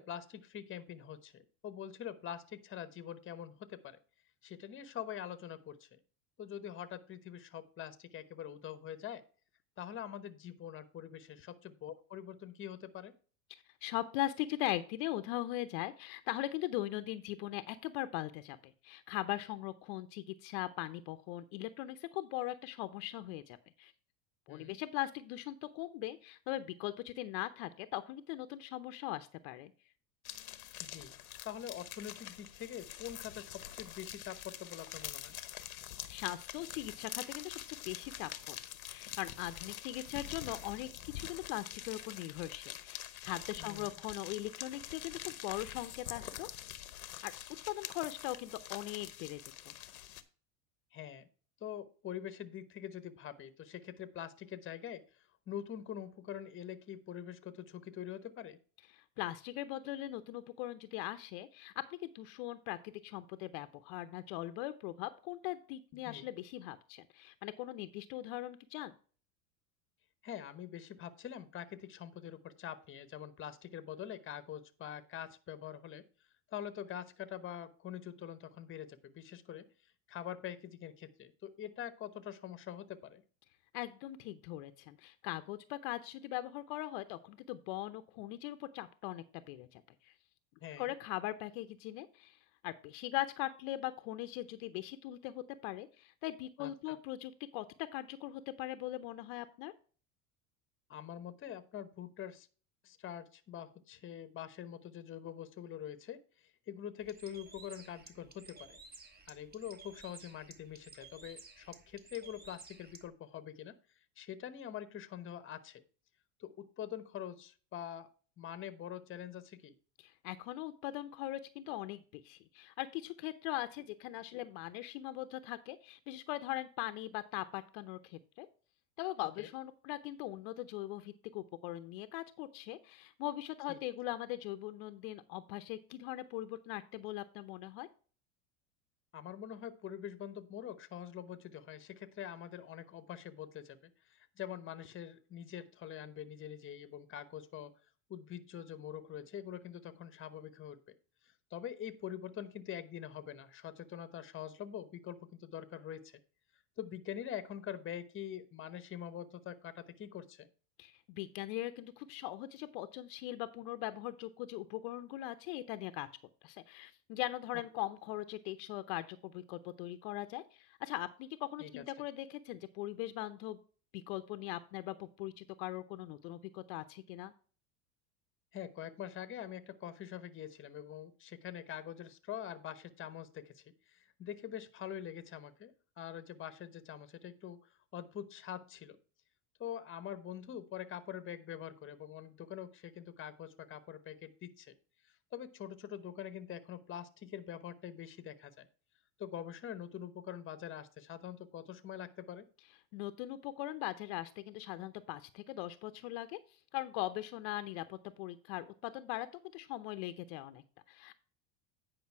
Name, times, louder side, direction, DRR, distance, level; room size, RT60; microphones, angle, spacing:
voice 1, 0.0-4.0 4.4-6.0 6.4-9.2 9.8-13.1 24.5-24.8 30.8-31.1 31.4-35.4 43.6-43.9 50.9-51.3 51.6-58.6 66.0-66.3 70.2-76.0 76.5-79.7 80.1-83.2 90.6-90.9 96.6-97.0 100.9-102.5 102.8-106.2 106.7-108.8 109.3-113.8 114.2-115.8 116.4-118.1 118.4-119.7 129.4-129.5 133.7-133.8 139.1-147.7 148.1-151.0 151.5-156.2 156.8-160.5 171.6-171.8 178.5-187.6 187.9-189.0 189.6-194.7 195.3-198.7 199.2-202.5, left 10 dB, 30° left, 14 dB, 1.0 m, -45 dB
voice 2, 13.5-23.9 24.5-29.7 36.0-38.6 38.9-46.5 47.2-47.3 47.7-49.7 58.9-68.9 83.7-90.1 90.8-99.7 120.0-128.5 129.0-137.9 160.8-166.1 166.4-173.6 173.9-177.3 202.9-210.6 210.9-211.1, left 16 dB, 60° left, 10 dB, 0.8 m, -40 dB
sound 1, 30.2-50.2, left 12 dB, 90° left, 0.9 m, -46 dB
Bird, 107.0-113.1, right 3 dB, 20° right, 1.3 m, -55 dB
9.6 x 5.2 x 4.5 m, 0.39 s
supercardioid pair, 105°, 42 cm